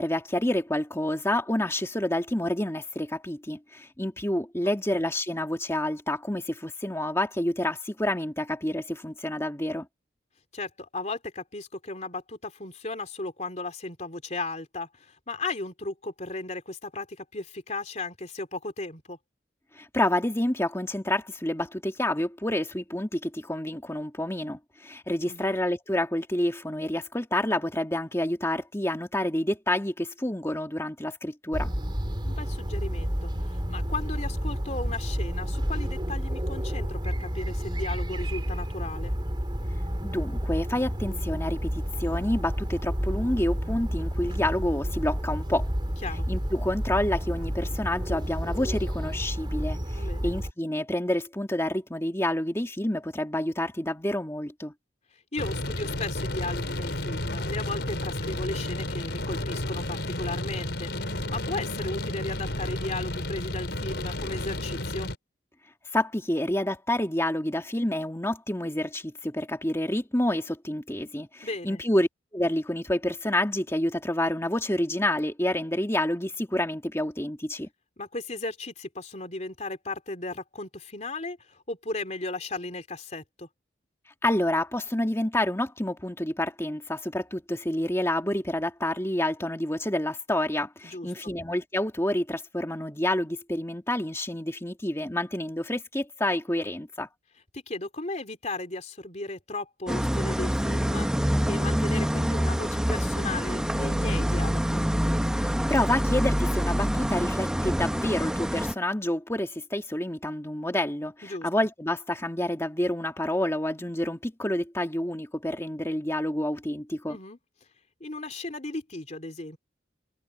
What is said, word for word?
Serve a chiarire qualcosa o nasce solo dal timore di non essere capiti. In più, leggere la scena a voce alta, come se fosse nuova, ti aiuterà sicuramente a capire se funziona davvero. Certo, a volte capisco che una battuta funziona solo quando la sento a voce alta, ma hai un trucco per rendere questa pratica più efficace anche se ho poco tempo? Prova ad esempio a concentrarti sulle battute chiave oppure sui punti che ti convincono un po' meno. Registrare la lettura col telefono e riascoltarla potrebbe anche aiutarti a notare dei dettagli che sfuggono durante la scrittura. Bel suggerimento. Ma quando riascolto una scena, su quali dettagli mi concentro per capire se il dialogo risulta naturale? Dunque, fai attenzione a ripetizioni, battute troppo lunghe o punti in cui il dialogo si blocca un po'. Chiaro, In più controlla che ogni personaggio abbia una voce riconoscibile e vero. infine prendere spunto dal ritmo dei dialoghi dei film potrebbe aiutarti davvero molto. Io studio spesso i dialoghi nei film e a volte trascrivo le scene che mi colpiscono particolarmente, ma può essere utile riadattare i dialoghi presi dal film come esercizio? Sappi che riadattare dialoghi da film è un ottimo esercizio per capire ritmo e sottintesi. In Bene. più, riscriverli con i tuoi personaggi ti aiuta a trovare una voce originale e a rendere i dialoghi sicuramente più autentici. Ma questi esercizi possono diventare parte del racconto finale oppure è meglio lasciarli nel cassetto? Allora, possono diventare un ottimo punto di partenza, soprattutto se li rielabori per adattarli al tono di voce della storia. Giusto. Infine, molti autori trasformano dialoghi sperimentali in scene definitive, mantenendo freschezza e coerenza. Ti chiedo come evitare di assorbire troppo lo stile dei film e mantenere quindi una voce personale nei miei dialoghi. Prova a chiederti se una battuta riflette davvero il tuo personaggio oppure se stai solo imitando un modello. A Giusto. volte basta cambiare davvero una parola o aggiungere un piccolo dettaglio unico per rendere il dialogo autentico. Mhm. In una scena di litigio, ad esempio.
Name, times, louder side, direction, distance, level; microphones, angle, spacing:
voice 1, 0.0-9.9 19.7-31.7 40.0-45.7 46.3-54.7 65.9-77.7 84.2-97.1 105.7-117.2, left 1 dB, 15° left, 2.3 m, -28 dB
voice 2, 4.6-5.1 10.5-19.2 25.2-25.6 32.2-39.1 46.0-46.3 49.9-50.3 55.3-65.1 71.4-71.8 78.0-83.5 90.8-91.1 97.5-104.8 111.2-111.5 117.1-117.4 118.0-119.6, left 2 dB, 40° left, 3.5 m, -36 dB
sound 1, 31.5-50.5, equal, 25° right, 4.0 m, -30 dB
sound 2, 55.4-65.2, left 1 dB, 70° left, 5.2 m, -32 dB
sound 3, 99.9-108.7, equal, 5° right, 1.0 m, -26 dB
head